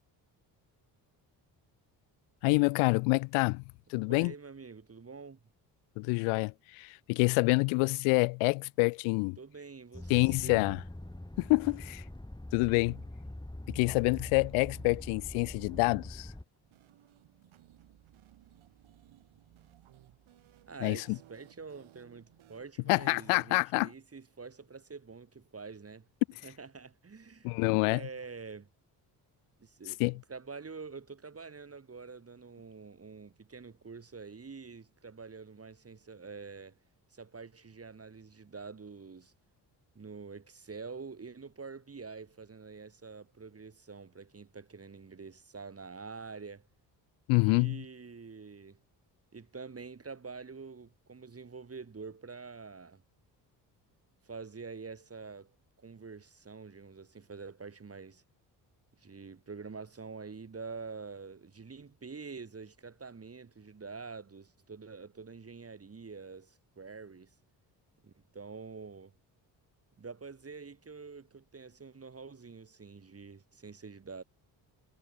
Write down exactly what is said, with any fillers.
Aí, meu caro, como é que tá? Tudo E aí, bem? meu amigo, tudo bom? Tudo jóia. Fiquei sabendo que você é expert em Tô bem, e você? ciência. Tudo bem. Fiquei sabendo que você é expert em ciência de dados. Não Ah, é isso? expert é um termo muito forte, mas a gente aí se esforça pra ser bom no que faz, né? Não é? É, esse- Ci- trabalho, eu tô trabalhando agora, dando um, um pequeno curso aí, trabalhando mais ciência, é, essa parte de análise de dados no Excel e no Power B I, fazendo aí essa progressão para quem tá querendo ingressar na área. Uhum. E, e também trabalho como desenvolvedor para fazer aí essa conversão, digamos assim, fazer a parte mais de programação aí da, de limpeza, de tratamento de dados, toda, toda a engenharia, as queries. Então, dá pra dizer aí que eu, que eu tenho assim, um know-howzinho assim, de ciência de dados.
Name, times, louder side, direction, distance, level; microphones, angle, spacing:
voice 1, 2.4-3.6 3.9-4.3 6.0-9.4 10.1-10.8 11.4-12.0 12.5-13.0 13.7-16.3 20.8-21.0 22.9-23.9 27.4-28.0 30.0-30.2 47.3-47.8, left 31 dB, 80° left, 0.6 m, -27 dB
voice 2, 3.9-5.4 9.4-10.6 20.7-26.1 26.4-27.5 27.8-28.7 29.6-30.0 30.3-36.8 37.1-39.3 40.0-46.6 47.4-48.8 49.3-53.0 54.2-58.2 59.0-67.3 68.0-69.1 70.0-74.2, right 4 dB, 30° right, 1.8 m, -46 dB
sound 1, 9.9-16.4, left 1 dB, 10° left, 3.6 m, -43 dB
sound 2, 16.6-22.7, right 12 dB, 70° right, 7.3 m, -60 dB
hypercardioid pair, 45°, 50 cm